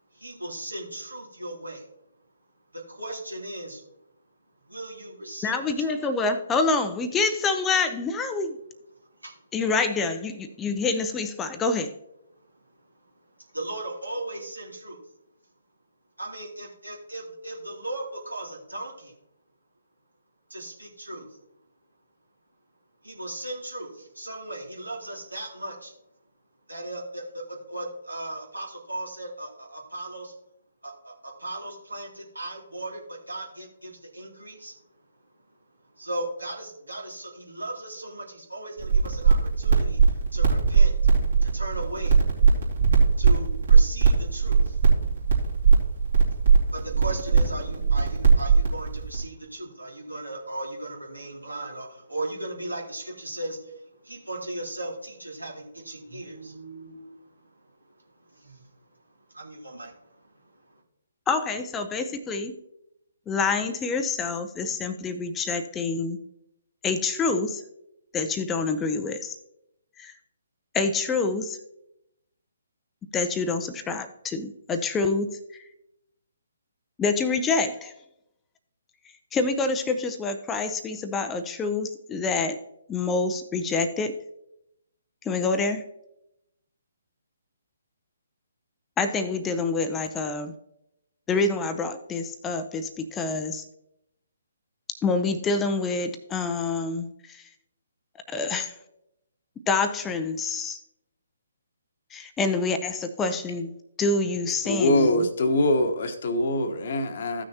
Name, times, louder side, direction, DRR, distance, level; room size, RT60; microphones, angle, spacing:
voice 1, 0.1-1.9 2.7-3.8 4.7-6.0 9.1-9.4 12.3-15.0 16.2-19.1 20.5-21.4 23.0-25.9 26.7-30.3 30.8-34.8 35.9-40.9 41.4-42.2 43.2-58.8 59.1-60.8, right 1 dB, 85° right, -1 dB, 2.7 m, -37 dB
voice 2, 5.4-8.6 9.5-11.9 61.3-62.5 63.3-66.2 66.8-67.6 68.1-69.4 70.0-70.1 70.7-71.6 73.1-75.6 77.0-77.9 79.3-82.6 82.9-84.1 85.2-85.8 89.0-90.5 91.3-93.6 95.0-97.4 98.3-98.7 99.7-100.8 102.1-105.3, left 4 dB, 15° left, 8 dB, 0.6 m, -27 dB
sound 1, 38.8-49.2, right 5 dB, 60° right, 2.6 m, -20 dB
voice 3, 104.6-107.4, left 1 dB, 50° left, 7 dB, 1.1 m, -23 dB
15.0 x 6.3 x 2.9 m, 0.81 s
figure-of-eight pair, 135°, 0 cm